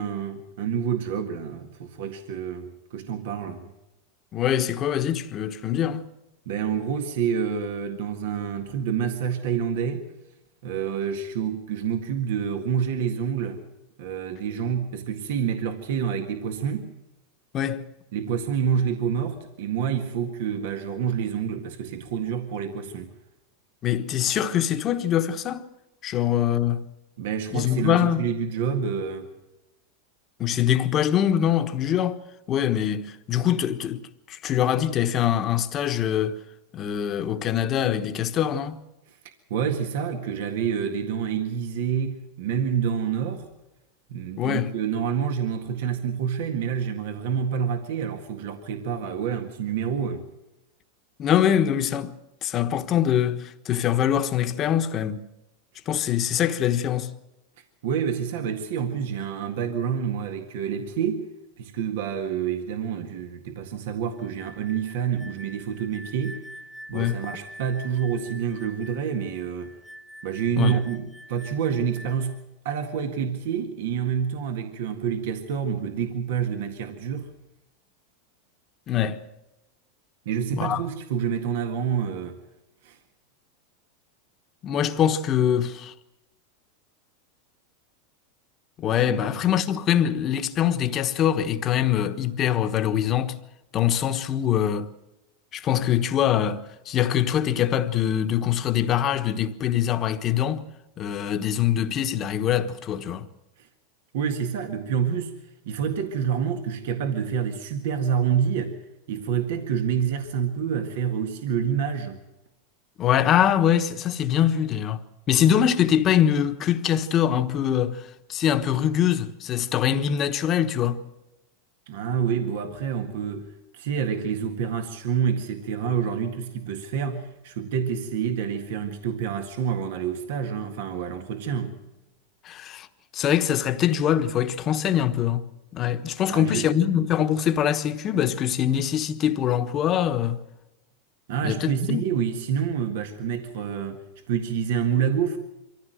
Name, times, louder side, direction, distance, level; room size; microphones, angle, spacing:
voice 1, 0.0-3.7 6.5-10.1 10.6-13.6 14.0-16.9 18.1-23.1 27.2-29.3 39.1-39.2 39.5-43.5 44.1-50.3 57.8-61.3 61.6-66.4 66.9-69.7 70.2-72.4 72.6-77.3 80.3-82.4 82.8-83.0 88.9-89.4 103.6-103.7 104.1-105.4 105.7-108.8 109.1-112.2 121.9-131.8 136.3-136.7 141.3-145.4, right 7 dB, 75° right, 1.8 m, -28 dB
voice 2, 4.3-6.0 17.5-17.9 23.8-25.7 26.0-26.9 27.5-28.2 30.4-32.2 32.5-36.4 36.7-38.8 44.4-44.7 51.2-55.2 55.9-57.1 66.9-67.2 70.6-70.8 78.9-79.2 80.6-80.8 84.6-85.9 88.8-93.4 93.7-94.9 95.5-100.6 101.0-103.3 113.0-115.0 115.3-121.1 132.4-132.9 133.1-140.4 141.4-142.0, left 10 dB, 35° left, 1.2 m, -23 dB
sound 1, 64.2-72.4, right 1 dB, ahead, 1.0 m, -45 dB
23.5 x 15.0 x 7.9 m
supercardioid pair, 130°, 0 cm